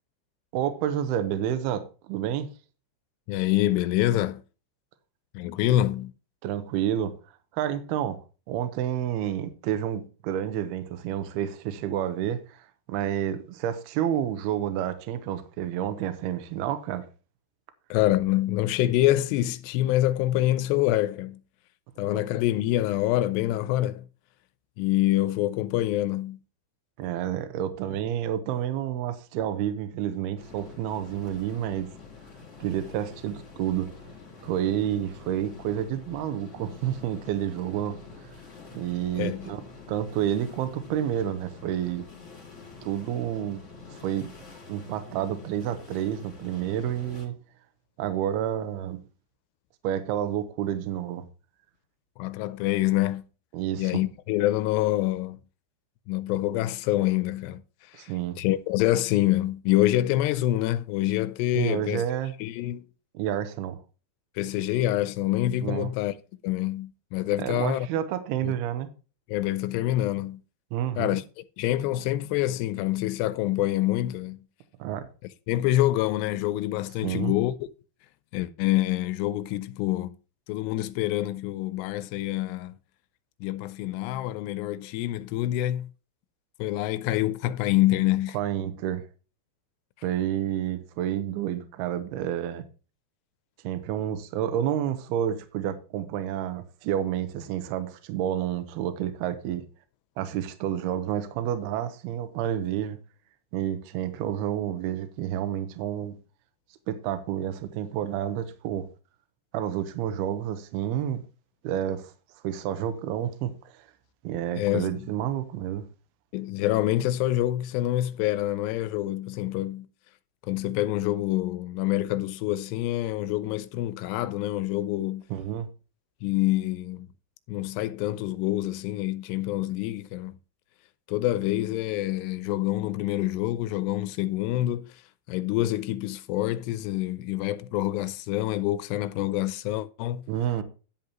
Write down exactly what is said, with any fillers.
Opa, José, beleza? Tudo bem? E aí, beleza? Tranquilo? Tranquilo. Cara, então, ontem teve um grande evento, assim, eu não sei se você chegou a ver, mas você assistiu o jogo da Champions que teve ontem, a semifinal, cara? Cara, n- não cheguei a assistir, mas acompanhei no celular, cara. Tava na academia na hora, bem na hora, e eu vou acompanhando. É, eu também, eu também não assisti ao vivo, infelizmente, só o finalzinho ali, mas queria ter assistido tudo. Foi, foi coisa de maluco aquele jogo, e É, tan- tanto ele quanto o primeiro, né? Foi tudo foi empatado três a três no primeiro e agora foi aquela loucura de novo. quatro a três, né? E Isso, ainda virando no, na prorrogação ainda, cara. sim. Tinha que fazer assim, meu. E hoje ia ter mais um, né? Hoje ia Sim, ter hoje é PSG, e- e Arsenal. P S G e Arsenal. Nem vi como Né? tá isso também. Mas deve É, eu acho estar, que já tá tendo já, né? deve estar terminando. Cara, Uhum. Champions sempre foi assim, cara. Não sei se você acompanha muito, né? Ah, É sempre jogão, né? Jogo de bastante sim. gol. É, é jogo que, tipo, todo mundo esperando que o Barça ia, ia pra final, era o melhor time e tudo, e aí foi lá e caiu pra, pra Inter, né? Com a Inter. Foi, foi doido, cara. É, Champions. Eu, eu não sou, tipo, de acompanhar fielmente, assim, sabe? Futebol, não sou aquele cara que assiste todos os jogos, mas quando dá, assim, eu paro e vejo. E Champions eu vejo que realmente é um espetáculo. E essa temporada, tipo, cara, os últimos jogos, assim, é, foi só jogão. E é É, coisa de maluco mesmo. geralmente é só jogo que você não espera, né? Não é jogo, tipo assim, pro- quando você pega um jogo na América do Sul, assim, é um jogo mais truncado, né? Um jogo Uhum. que não sai tantos gols, assim, aí Champions League, cara. Toda vez é jogão no primeiro jogo, jogão no segundo, aí duas equipes fortes e e vai para prorrogação, é gol que sai na prorrogação. Hum.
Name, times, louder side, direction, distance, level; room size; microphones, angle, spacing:
voice 1, 0.5-2.5 6.4-7.1 7.5-8.2 8.5-17.1 27.0-31.9 32.6-33.9 34.4-38.0 38.7-39.6 39.9-42.0 42.8-43.6 43.9-44.3 44.7-47.3 48.0-49.0 49.8-51.2 53.5-53.9 57.9-58.4 61.6-62.3 63.2-63.8 65.6-65.9 67.4-68.9 70.7-71.2 74.8-75.1 77.0-77.3 88.3-89.1 90.0-92.6 93.6-99.6 100.2-103.0 103.5-106.2 106.9-108.9 109.5-111.2 111.6-112.1 112.4-113.9 114.2-115.9 125.3-125.7 140.3-140.6, right 10 dB, 75° right, 2.7 m, -29 dB
voice 2, 3.3-4.4 5.3-6.1 17.9-21.4 22.0-24.1 24.8-26.4 39.2-39.5 52.2-53.3 53.8-55.4 56.1-57.6 57.9-62.0 62.4-62.9 64.4-66.1 66.4-67.9 68.4-68.5 69.3-70.4 71.0-71.2 71.6-74.4 75.5-77.6 78.3-80.2 80.5-82.8 83.4-85.9 86.6-88.4 114.6-114.9 116.3-119.9 120.4-125.2 126.2-127.1 127.5-130.4 131.1-135.0 135.3-140.3, left 15 dB, 80° left, 2.6 m, -26 dB
sound 1, 30.4-47.3, left 4 dB, 30° left, 3.0 m, -46 dB
10.5 x 8.4 x 3.0 m
omnidirectional pair, 5.1 m